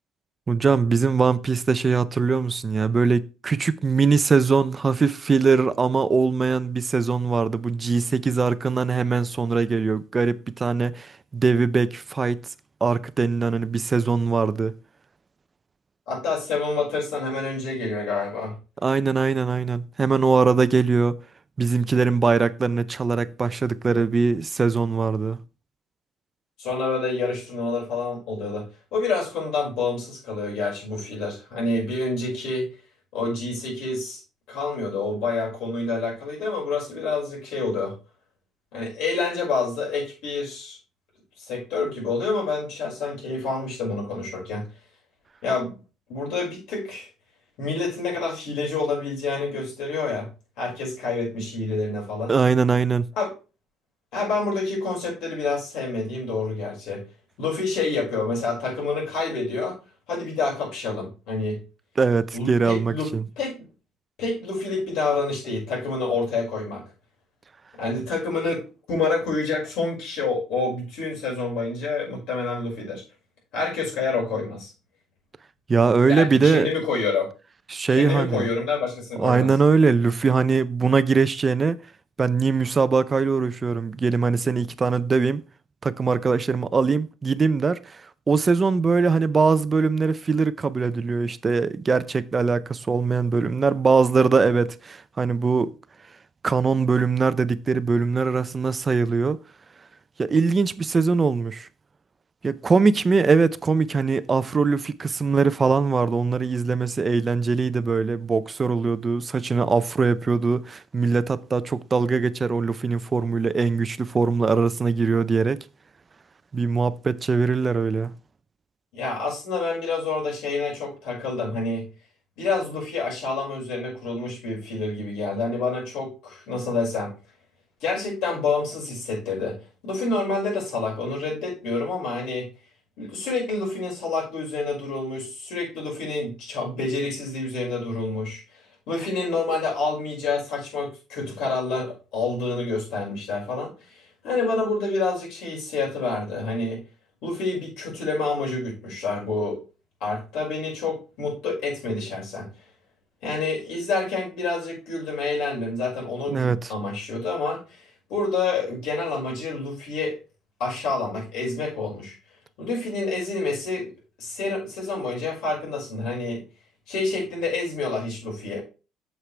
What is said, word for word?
Hocam bizim One Piece'te şeyi hatırlıyor musun ya? Böyle küçük mini sezon, hafif filler ama olmayan bir sezon vardı. Bu G sekiz arkından hemen sonra geliyor. Garip bir tane Devi Back Fight ark denilen hani bir sezon vardı. Hatta Seven Waters'tan hemen önce geliyor galiba. Aynen aynen aynen. Hemen o arada geliyor. Bizimkilerin bayraklarını çalarak başladıkları bir sezon vardı. Sonra böyle yarış turnuvaları falan oluyordu. O biraz konudan bağımsız kalıyor gerçi bu fiiller. Hani bir önceki o G sekiz kalmıyordu. O bayağı konuyla alakalıydı ama burası birazcık şey oluyor. Hani eğlence bazlı ek bir sektör gibi oluyor ama ben şahsen keyif almıştım bunu konuşurken. Ya burada bir tık milletin ne kadar hileci olabileceğini gösteriyor ya. Herkes kaybetmiş hilelerine falan. Aynen aynen. Ha, ha ben buradaki konseptleri biraz sevmediğim doğru gerçi. Luffy şey yapıyor mesela takımını kaybediyor. Hadi bir daha kapışalım. Hani Evet, Lu- geri pek, almak Lu- için. pek, pek Luffy'lik bir davranış değil takımını ortaya koymak. Yani takımını kumara koyacak son kişi o, o bütün sezon boyunca muhtemelen Luffy'dir. Herkes kayar o koymaz. Ya öyle Der bir ki de kendimi koyuyorum. şey Kendimi hani koyuyorum der başkasını aynen koymaz. öyle. Luffy hani buna gireşeceğine ben niye müsabakayla uğraşıyorum? Gelim hani seni iki tane döveyim. Takım arkadaşlarımı alayım gideyim der. O sezon böyle hani bazı bölümleri filler kabul ediliyor işte gerçekle alakası olmayan bölümler. Bazıları da evet hani bu kanon bölümler dedikleri bölümler arasında sayılıyor. Ya ilginç bir sezon olmuş. Ya komik mi? Evet komik. Hani Afro Luffy kısımları falan vardı. Onları izlemesi eğlenceliydi böyle. Boksör oluyordu. Saçını afro yapıyordu. Millet hatta çok dalga geçer o Luffy'nin formuyla en güçlü formlar arasına giriyor diyerek. Bir muhabbet çevirirler öyle. Ya aslında ben biraz orada şeyine çok takıldım. Hani biraz Luffy aşağılama üzerine kurulmuş bir filler gibi geldi. Hani bana çok nasıl desem gerçekten bağımsız hissettirdi. Luffy normalde de salak onu reddetmiyorum ama hani sürekli Luffy'nin salaklığı üzerine durulmuş. Sürekli Luffy'nin ça- beceriksizliği üzerine durulmuş. Luffy'nin normalde almayacağı saçma kötü kararlar aldığını göstermişler falan. Hani bana burada birazcık şey hissiyatı verdi. Hani Luffy'yi bir kötüleme amacı gütmüşler bu artta. Beni çok mutlu etmedi şahsen. Yani izlerken birazcık güldüm, eğlendim. Zaten onu Evet. amaçlıyordu ama burada genel amacı Luffy'yi aşağılamak, ezmek olmuş. Luffy'nin ezilmesi ser- sezon boyunca farkındasındır. Hani şey şeklinde ezmiyorlar hiç Luffy'yi.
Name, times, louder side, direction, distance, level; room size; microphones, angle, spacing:
voice 1, 0.5-12.4 12.8-14.7 18.8-21.2 21.6-25.4 52.3-53.1 62.0-63.2 75.7-76.7 77.7-78.5 79.2-81.8 82.2-85.4 85.8-88.0 88.3-95.7 96.4-99.4 100.2-101.7 102.4-115.6 116.5-118.1 156.3-156.6, right 4 dB, 20° right, 0.5 m, -21 dB
voice 2, 16.1-18.6 26.6-28.7 28.9-32.7 33.1-34.2 34.5-38.0 38.7-40.8 41.4-44.7 45.4-45.8 46.1-47.1 47.6-50.3 50.6-52.3 53.2-53.3 54.1-57.1 57.4-59.8 60.1-61.6 62.3-63.7 64.2-66.8 67.7-73.0 73.5-74.7 76.1-77.3 77.9-79.5 118.9-121.9 122.4-127.1 127.8-129.6 129.8-132.5 133.0-138.4 138.9-146.8 147.2-149.6 150.0-152.5 153.2-160.2 160.6-162.2 162.6-163.9 164.2-166.4 166.9-168.6, left 3 dB, 70° left, 5.4 m, -28 dB
8.2 x 7.4 x 3.3 m
cardioid pair, 160°, 0 cm